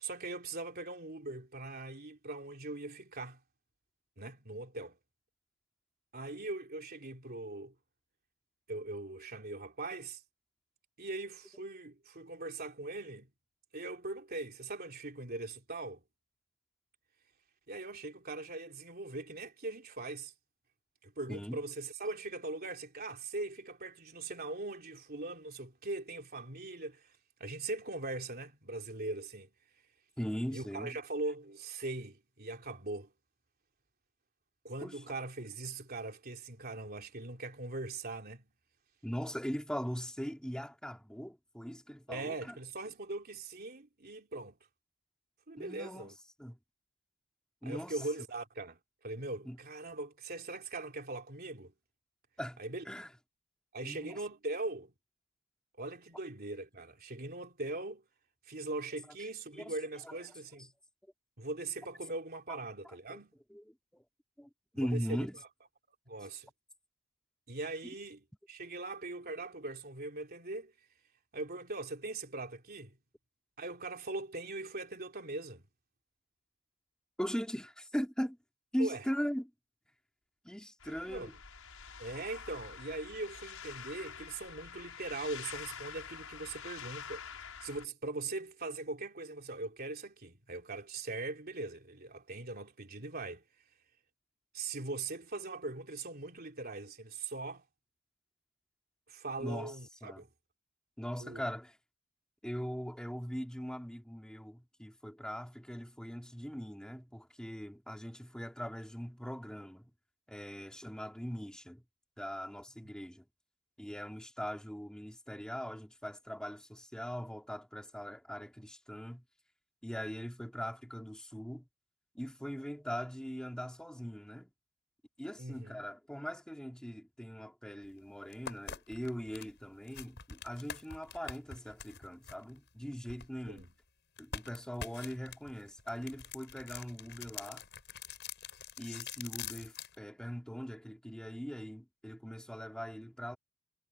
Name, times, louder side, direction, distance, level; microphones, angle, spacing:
voice 1, 0.0-3.4 4.2-5.0 6.1-7.7 8.7-10.2 11.0-13.3 13.7-16.0 17.7-20.3 21.0-27.1 27.4-29.5 30.5-33.1 34.6-38.5 42.1-44.6 45.5-46.1 47.6-51.7 52.6-52.8 53.7-54.9 55.8-58.0 58.5-60.7 61.4-63.3 64.7-65.2 66.1-66.5 67.5-70.7 71.3-73.0 73.6-75.6 78.8-79.0 81.0-81.3 82.0-87.2 87.6-93.4 94.5-97.6 99.1-100.3 101.2-101.4 112.8-112.9 125.4-125.8 133.5-133.7, right 2 dB, 45° right, 3.4 m, -41 dB
voice 2, 21.3-21.6 30.2-31.0 34.8-35.0 39.0-42.6 45.6-46.1 46.4-46.6 47.6-47.9 49.4-49.6 52.4-53.1 53.8-54.2 59.6-59.7 60.1-60.2 62.5-62.6 62.8-63.2 63.5-63.6 63.9-64.1 64.4-65.3 77.2-78.4 78.7-79.5 80.4-81.3 99.4-99.7 100.0-100.3 101.0-101.8 102.4-109.9 110.3-111.8 112.2-113.3 113.8-119.2 119.8-121.6 122.1-124.5 125.2-133.6 134.2-137.6 138.8-143.4, equal, 5° left, 4.2 m, -40 dB
sound 1, 80.8-87.9, left 7 dB, 85° left, 7.0 m, -47 dB
sound 2, 127.8-127.9 128.3-133.7 134.2-140.0, left 7 dB, 55° left, 7.0 m, -45 dB
head